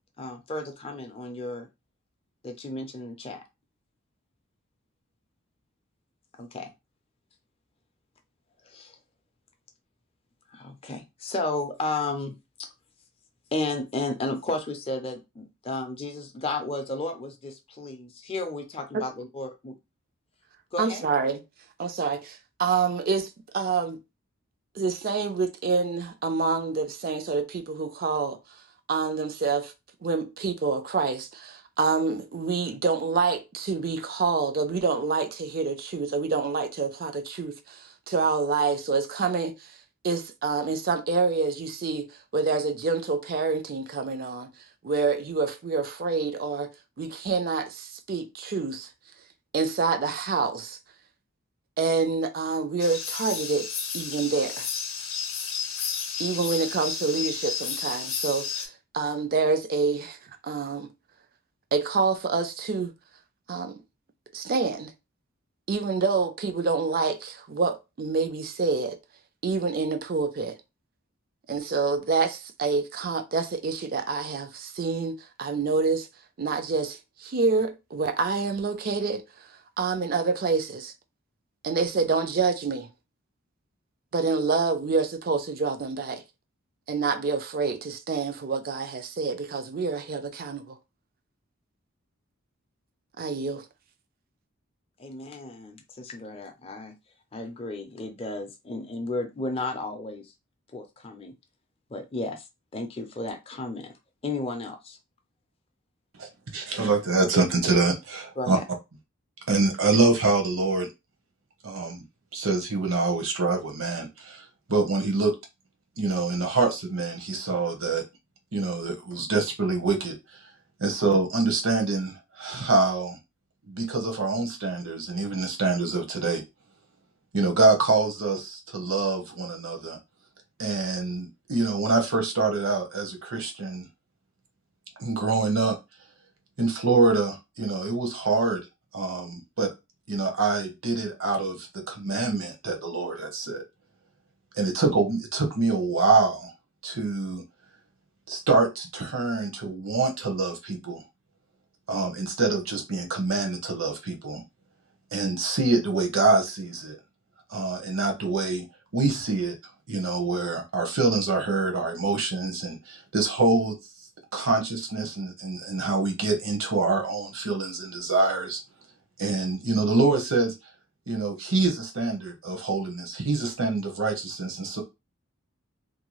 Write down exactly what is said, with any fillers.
uh, further comment on your, that you mentioned in the chat. Okay. Okay. So, um, and, and, and of course we said that, um, Jesus, God was, the Lord was displeased. Here we're talking about the Lord. Go I'm ahead. sorry. I'm sorry. Um, it's, um, the same within among the same sort of people who call on themselves when people of Christ. Um, we don't like to be called, or we don't like to hear the truth, or we don't like to apply the truth to our lives. So it's coming, is um, in some areas you see where there's a gentle parenting coming on, where you are we're afraid, or we cannot speak truth inside the house, and uh, we're targeted even there, even when it comes to leadership sometimes. So um, there's a um, a call for us to um, stand, even though people don't like what may be said, even in the pulpit. And so that's a com- that's an issue that I have seen, I've noticed, not just here where I am located, um, in other places. And they say, don't judge me. But in love, we are supposed to draw them back and not be afraid to stand for what God has said, because we are held accountable. I yield. Amen, Sister Gerda. I I agree. It does, and and we're we're not always forthcoming, but yes, thank you for that comment. Anyone else? I'd like to add something to that. Uh, and I love how the Lord um, says He would not always strive with man, but when He looked, you know, in the hearts of men, He saw that, you know, it was desperately wicked. And so understanding how, because of our own standards and even the standards of today, you know, God calls us to love one another. And, you know, when I first started out as a Christian growing up in Florida, you know, it was hard. Um, but, you know, I did it out of the commandment that the Lord had said. And it took a, it took me a while to start to turn to want to love people. Um, instead of just being commanded to love people, and see it the way God sees it, uh, and not the way we see it, you know, where our feelings are hurt, our emotions, and this whole consciousness and, and, and how we get into our own feelings and desires. And, you know, the Lord says, you know, He is the standard of holiness. He's the standard of righteousness. And so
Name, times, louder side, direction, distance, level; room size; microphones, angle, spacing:
voice 1, 0.2-1.7 2.4-3.4 6.4-6.7 8.6-9.0 10.5-12.4 13.5-19.8 20.7-21.0 95.0-97.0 97.3-100.3 100.7-101.4 101.9-102.5 102.7-104.0 104.2-105.0 108.4-108.7, left 2 dB, 25° left, 0.4 m, -33 dB
voice 2, 20.8-21.4 21.8-24.0 24.8-28.4 28.9-29.7 30.0-39.7 40.0-44.5 44.8-46.7 47.0-48.9 49.5-50.8 51.8-53.7 53.9-54.7 56.2-60.2 60.4-60.9 61.7-62.9 63.5-63.8 64.3-64.9 65.7-69.0 69.4-70.6 71.5-76.1 76.4-79.2 79.8-80.9 81.6-82.9 84.1-86.2 86.9-90.8 93.2-93.7, right 4 dB, 45° right, 0.4 m, -27 dB
sound 1, 52.8-58.7, left 6 dB, 70° left, 0.6 m, -32 dB
voice 3, 106.2-108.6 109.5-110.9 111.6-112.0 112.3-115.3 116.0-118.0 118.5-120.2 120.8-123.2 123.7-126.4 127.3-130.0 130.6-133.9 135.0-135.8 136.6-138.6 138.9-139.7 140.1-143.6 144.5-146.5 146.8-147.4 148.3-151.0 151.9-154.4 155.1-157.0 157.5-158.6 158.9-159.5 159.9-163.7 164.3-168.6 169.2-170.5 171.1-174.8, right 3 dB, 75° right, 0.8 m, -25 dB
2.6 x 2.2 x 3.0 m
head